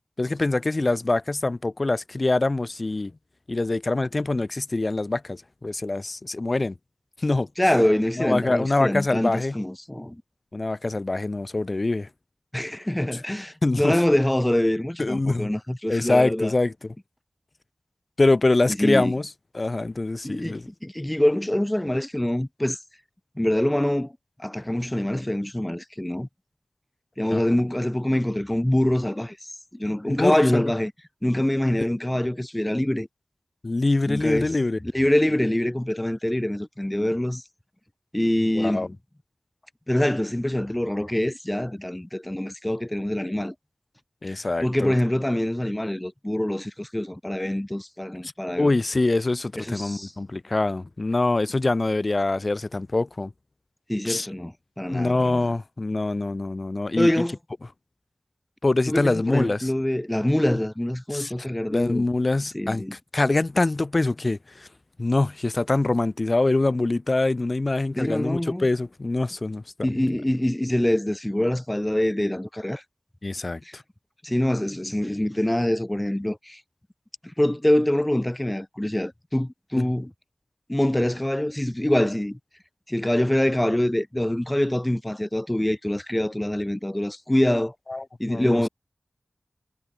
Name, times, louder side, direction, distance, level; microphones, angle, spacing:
voice 1, 0.2-3.1 3.5-6.7 7.2-7.5 8.2-9.6 10.5-12.1 13.6-13.9 15.0-15.5 15.9-16.7 18.2-19.3 19.5-20.7 27.3-27.4 30.1-30.7 33.6-34.8 38.5-38.9 44.2-44.9 48.2-48.3 48.6-53.3 54.0-54.3 54.9-57.1 58.6-59.7 61.1-61.3 61.7-64.7 65.0-69.6 70.1-70.2 73.2-73.8 79.7-79.9 87.9-88.6, left 2 dB, 50° left, 2.2 m, -24 dB
voice 2, 7.6-10.2 12.5-16.5 18.8-19.1 20.2-22.8 23.4-24.1 24.4-26.3 27.2-29.4 29.7-30.9 31.2-33.1 34.1-34.5 34.8-37.4 38.1-38.9 39.9-43.5 44.3-48.7 49.5-50.1 53.9-55.5 57.0-57.4 58.9-62.0 62.5-63.0 68.0-68.7 69.8-72.8 73.6-73.7 74.2-76.6 77.4-80.1 80.7-82.4 82.9-87.7 88.2-88.7, left 1 dB, 15° left, 2.9 m, -25 dB
wide cardioid pair, 45°, 0 cm